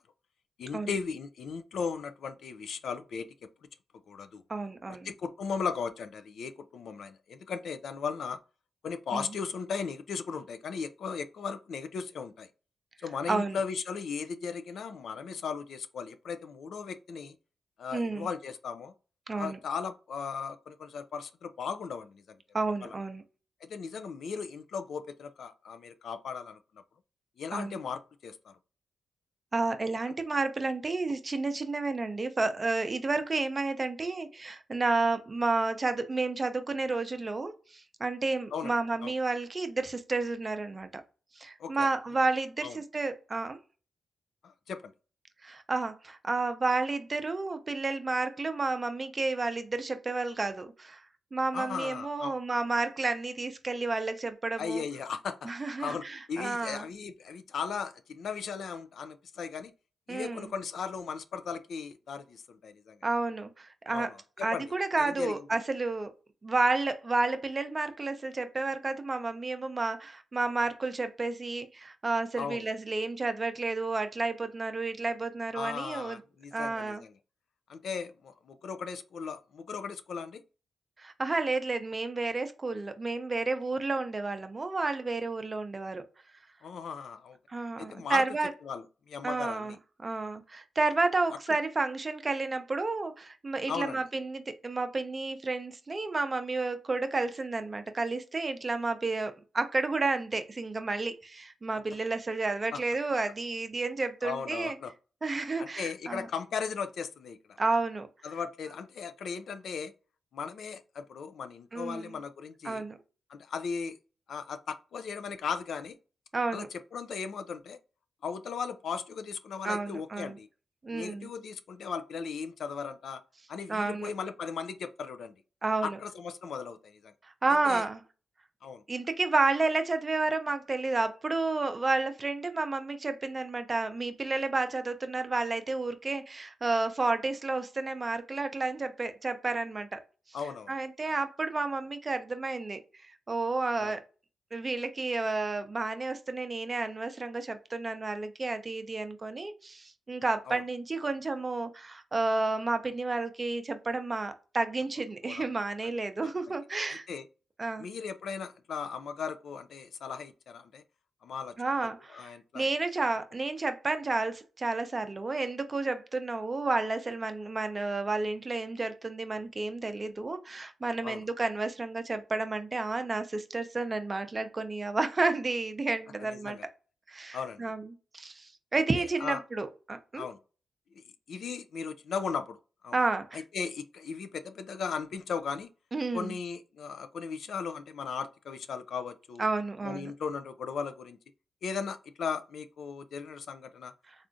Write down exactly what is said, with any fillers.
ఇంటి అవును. వి ఇంట్లో ఉన్నటువంటి విషయాలు బయటికెప్పుడు చెప్పకూడదు. అవును. అవును. ప్రతి కుటుంబంలో కావచ్చండి. అది ఏ కుటుంబంలో అయినా. ఎందుకంటే దాని వలన కొన్ని హ్మ్. పాజిటివ్స్ ఉంటాయి. నెగెటివ్స్ కూడా ఉంటాయి. కానీ ఎక్కువ ఎక్కువ వరకు నెగెటివ్సే ఉంటాయి. సో, మన ఇంట్లో అవును. విషయాలు ఏది జరిగినా మనమే సాల్వ్ చేసుకోవాలి. ఎప్పుడైతే మూడో వ్యక్తిని ఆహ్, హ్మ్. ఇన్వాల్వ్ చేస్తామో ఆహ్, అవును. చాలా ఆహ్, కొన్ని కొన్ని సార్లు పరిస్థితులు బాగుండవండి నిజంగా అవును. చెప్పాలంటే. అవును. అయితే నిజంగా మీరు ఇంట్లో గోప్యతను కా ఆహ్, మీరు కాపాడాలనుకున్నప్పుడు ఎలాంటి అవును. మార్పులు చేస్తారు? ఆ! ఎలాంటి మార్పులంటే చిన్న చిన్నవేనండి. ఫ ఆహ్, ఇదివరకు ఏమయ్యేదంటే నా మా చదు మేము చదువుకునే రోజుల్లో అంటే మా అవునండి. మమ్మీ అవును. వాళ్ళకి ఇద్దరు సిస్టర్స్ ఉన్నారనమాట. ఓకే. మా ఆ! వాళ్ళిద్దరు అవును. సిస్టర్ ఆ! ఆ! చెప్పండి. అహా! ఆహ్, వాళ్ళిద్దరూ పిల్లల మార్కులు మా మమ్మీకి వాళ్ళిద్దరు చెప్పేవాళ్ళు కాదు. మా ఆ! మమ్మీ ఏమో అవ్ మా మార్కులన్నీ తీసుకెళ్ళి వాళ్ళకి చెప్పడము. అయ్యయ్యో! అవును. ఇవి ఆ! అవి అవి చాలా చిన్న విషయాలే ఉం అనిపిస్తాయి గానీ, ఇవే హ్మ్. కొన్ని కొన్ని సార్లు మనస్పర్ధలకి దారి తీస్తుంటాయి నిజంగా. అవును. ఆహ్, అవును. అది చెప్పండి. కూడా ఏం కాదు. జరిగింది? అసలు వాళ్ళ వాళ్ళ పిల్లల మార్కులసలు చెప్పేవారు కాదు. మా మమ్మీ ఏమో మా మా మార్కులు చెప్పేసి ఆహ్, అసలు అవును. వీళ్ళసలు ఏం చదవట్లేదు, అట్లా అయిపోతున్నారు, ఇట్లా అయిపోతున్నారు ఆ! అని ఒద్ ఆ! నిజంగా. నిజంగా. అంటే ము ముగ్గురు ఒకటే స్కూల్‌లో ముగ్గురు ఒకటే స్కూలా అండి? అహా! లేదు లేదు. మేము వేరే స్కూల్‌లో మేము వేరే ఊర్లో ఉండేవాళ్ళము. వాళ్ళు వేరే ఊర్లో ఉండేవారు. ఆహాహా! ఓకే. ఆ! అయితే మార్కులు తర్వా చెప్పేవాళ్ళు. మీ ఆ! అమ్మగారా అండి? ఆ! తర్వాత అక్కడ ఒకసారి ఫంక్షన్‌కెళ్ళినప్పుడు మ ఇట్లా మా అవునండి. పిన్ని తి మా పిన్ని ఫ్రెండ్స్‌ని మా మమ్మీ కూడా కలిసిందనమాట. కలిస్తే ఇట్లా మా పి అక్కడ గూడా అంతే ఇంక మళ్ళీ మా పిల్లలసలు చదవట్లేదు అది ఇది అని చెప్తుంటే అవునవును. అంటే ఆ! ఇక్కడ కంపారిజన్ వచ్చేస్తుంది ఇక్కడ. అవును. చదవట్లేదు. అంటే అక్కడ ఏంటంటే, మనమే ఇప్పుడు మన ఇంట్లో వాళ్ళే హ్మ్. మన గురించి అవును. అంటే అది ఆహ్, అది తక్కువ చేయడం అని కాదు గానీ, అలా అవును. చెప్పడంతో ఏమవుతుంటే, అవతల వాళ్ళు పాజిటివ్‌గా తీసుకున్న వాళ్ళైతే అవును. ఓకే అవును. అండి. హ్మ్. నెగెటివ్‌గా తీసుకుంటే వాళ్ళ పిల్లలు ఏం చదవరంట అని వీళ్ళు అవును. పోయి మళ్ళీ పది మందికి చెప్తారు చూడండి. అవును. అక్కడ సమస్యలు మొదలవుతాయి నిజంగా. అయితే ఆ! అవును. ఇంతకీ వాళ్ళెలా చదివేవారో మాకు తెలీదు. అప్పుడు వాళ్ళ ఫ్రెండ్ మా మమ్మీకి చెప్పిందనమాట. "మీ పిల్లలే బా చదువుతున్నారు. వాళ్ళైతే ఊరికే ఆహ్, ఫార్టీస్‌లో వస్తున్నాయి మార్కులు" అట్లా అని చెప్పే చెప్పారనమాట. అవునవును. అయితే అప్పుడు మా మమ్మీకి అర్థమైంది. ఓహ్! ఆహ్, అవును. వీళ్ళకి ఆహ్, బానే వస్తున్నాయి. నేనే అనవసరంగా చెప్తున్నాను వాళ్ళకి అది ఇది అనుకోని, ఇంకా అవును. అప్పటినుంచి కొంచెము ఆహ్, మా పిన్ని వాళ్ళకి చెప్పడం మా తగ్గించింది. చెప్పకపోవడం. మానేయలేదు. తగ్గింది. తగ్గింది. అయితే ఆ! మీరెప్పుడైనా ఇట్లా అమ్మగారుకు అంటే సలహా ఇచ్చారా? అంటే అమ్మ అలా ఆ! చెప్పొద్దు. ఆహ్, ఇట్లా నేను చా నేను చెప్పాను చాలాస్ చాలా సార్లు. "ఎందుకు చెప్తున్నావు? వాళ్ళసలు మన్ మన వాళ్ళ ఇంట్లో ఏం జరుగుతుంది మనకేం తెలీదు. మనం అవును. ఎందుకు అనవసరంగా చెప్పడం" అంటే, "ఆ! నా సిస్టర్స్‌తో నన్ను మాట్లాడుకోనియ్యవా?" అది ఇది అంటదనమాట. నిజంగా. అవునండి. ఆ! ఇది అయితే ఆ! చిన్నప్పుడు. ఆ! హ్మ్. అవును. ఇ ఇది మీరు చిన్నగున్నప్పుడు. అవును. ఆ! అయితే ఇక్ ఇవి పెద్ద పెద్దగా అనిపించవు గానీ, హ్మ్. కొన్ని ఆహ్, కొన్ని విషయాలు అంటే మన ఆర్థిక విషయాలు కావచ్చు, అవును. మన అవును. ఇంట్లో ఉన్నటు గొడవల గురించి ఏదన్నా ఇట్లా మీకు జరిగిన సంఘటన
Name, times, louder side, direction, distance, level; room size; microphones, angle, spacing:
voice 1, 0.6-3.3 4.1-4.4 5.0-8.4 8.8-12.5 13.0-17.3 17.8-18.9 19.4-22.2 22.8-22.9 23.6-26.6 27.4-28.5 38.5-38.7 39.0-39.1 41.6-41.9 42.6-42.8 44.4-44.9 51.5-52.3 54.6-55.5 55.8-56.0 56.3-59.7 60.1-62.9 63.9-64.7 65.0-65.3 72.4-72.6 75.5-77.1 77.7-80.4 86.6-87.4 87.8-88.2 88.7-89.8 93.7-94.0 102.7-102.8 104.2-104.9 105.6-107.4 108.2-109.9 110.3-112.8 113.3-114.0 114.3-115.9 116.5-116.7 116.9-117.8 118.2-120.5 120.9-123.2 123.5-125.3 125.8-127.1 127.7-127.8 128.6-128.8 140.3-140.7 143.8-143.9 150.5-150.6 155.2-155.4 155.8-155.9 156.2-156.3 156.9-157.3 157.8-160.8 161.2-161.6 162.1-162.7 171.0-171.2 176.2-176.7 177.3-177.6 178.9-179.4 180.1-180.4 181.0-181.1 181.3-182.6 182.8-183.0 183.3-185.7 186.1-189.4 189.8-191.2 191.6-193.9, left 6 dB, 75° left, 0.4 m, -37 dB
voice 2, 4.5-5.1 9.1-9.3 13.3-13.6 17.9-18.3 19.3-19.6 22.5-23.2 27.5-27.8 29.5-41.0 41.4-43.6 45.4-51.0 51.3-54.8 55.4-56.9 60.1-60.5 63.0-64.1 64.4-66.1 66.4-76.2 76.5-77.0 81.0-86.0 87.5-88.5 89.2-104.8 105.2-106.3 107.6-108.1 111.7-112.2 112.6-113.0 116.3-116.7 119.6-120.4 120.8-121.3 123.7-124.1 125.6-126.0 127.4-128.0 128.9-140.0 140.3-140.4 140.7-144.0 144.5-157.1 157.6-157.9 161.6-176.6 177.1-180.3 182.9-183.4 185.9-186.4 189.4-190.1, right 3 dB, 35° right, 0.6 m, -31 dB
3.4 x 2.4 x 2.5 m
cardioid pair, 65°, 0 cm